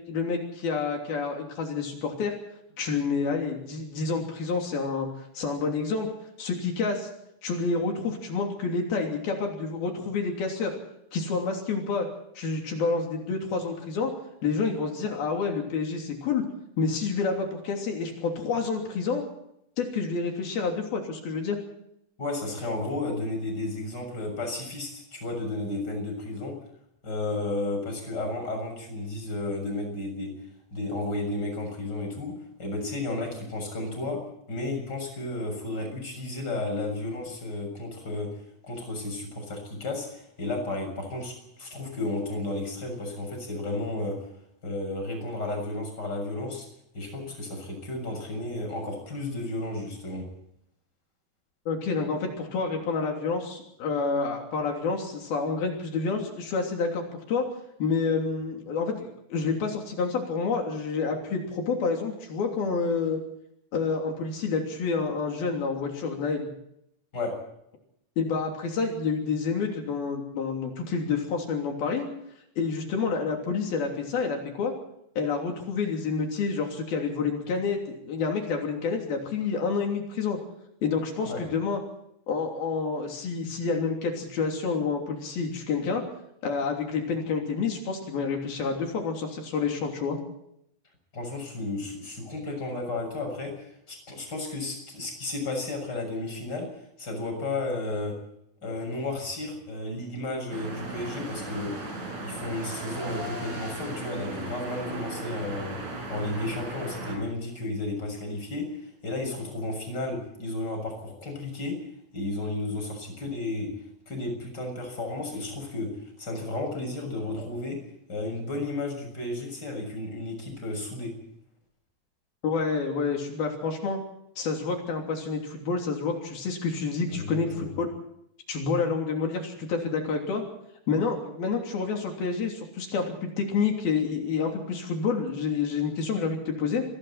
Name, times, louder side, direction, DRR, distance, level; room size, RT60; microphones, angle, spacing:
voice 1, 0.1-2.3 2.8-5.1 5.3-6.1 6.4-7.1 7.4-10.7 11.1-12.1 12.4-14.1 14.4-16.4 16.8-19.2 19.8-21.6 51.7-57.5 57.8-63.2 63.7-66.5 68.2-72.1 72.6-74.7 75.2-80.4 80.8-81.8 82.3-86.0 86.4-90.2 122.4-124.0 124.4-127.9 128.5-130.4 130.9-136.8, left 4 dB, 80° left, 2 dB, 5.0 m, -28 dB
voice 2, 22.2-26.6 27.0-30.3 30.7-34.2 34.5-38.3 38.6-44.2 44.6-46.7 46.9-50.3 67.1-67.4 81.2-81.4 91.1-96.7 97.0-98.1 98.6-101.7 102.2-105.8 106.1-111.8 112.1-113.7 114.1-115.9 116.2-117.8 118.1-121.1 127.1-127.7, left 2 dB, 25° left, 4 dB, 7.3 m, -33 dB
sound 1, 100.5-107.2, right 2 dB, 50° right, 7.0 m, -36 dB
28.0 x 22.0 x 4.3 m, 0.76 s
omnidirectional pair, 4.3 m